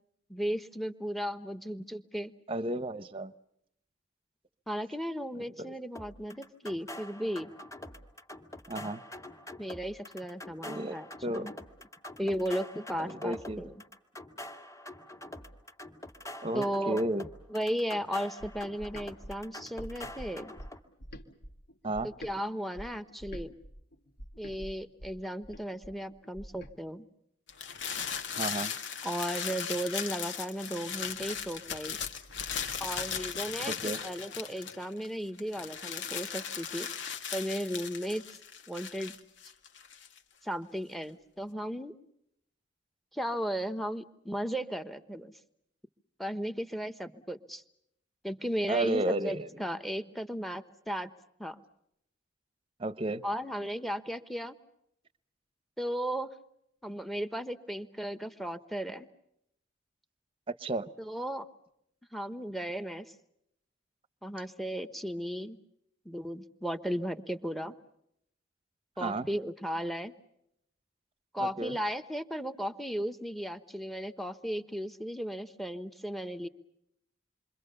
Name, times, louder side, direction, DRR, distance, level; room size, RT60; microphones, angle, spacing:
voice 1, 0.3-2.3 4.7-7.5 9.6-11.5 12.2-13.7 16.5-17.0 17.5-20.5 22.0-23.5 24.4-27.1 29.0-32.0 32.8-36.9 37.3-38.2 38.7-39.1 40.4-41.9 43.1-45.3 46.2-47.6 48.2-51.1 51.4-51.6 53.2-54.6 55.8-56.3 56.8-59.1 61.0-61.5 62.1-63.1 64.2-65.6 66.0-67.7 69.0-70.1 71.3-76.5, equal, ahead, 12 dB, 1.1 m, -35 dB
voice 2, 2.5-3.3 5.6-5.7 8.7-9.0 10.6-11.0 11.2-11.5 13.0-13.6 16.4-17.3 21.8-22.1 28.3-28.7 33.7-34.0 48.7-49.5 52.8-53.2 60.5-60.9 69.0-69.3 71.4-71.8, right 1 dB, 30° right, 15 dB, 0.9 m, -32 dB
sound 1, 5.9-20.8, left 1 dB, 15° left, 2.1 m, -46 dB
sound 2, 18.4-22.4 22.7-26.7, equal, 60° left, 2.3 m, -47 dB
sound 3, 27.5-35.1 35.4-40.2, left 7 dB, 75° left, 2.0 m, -37 dB
28.0 x 24.0 x 6.8 m, 0.77 s
head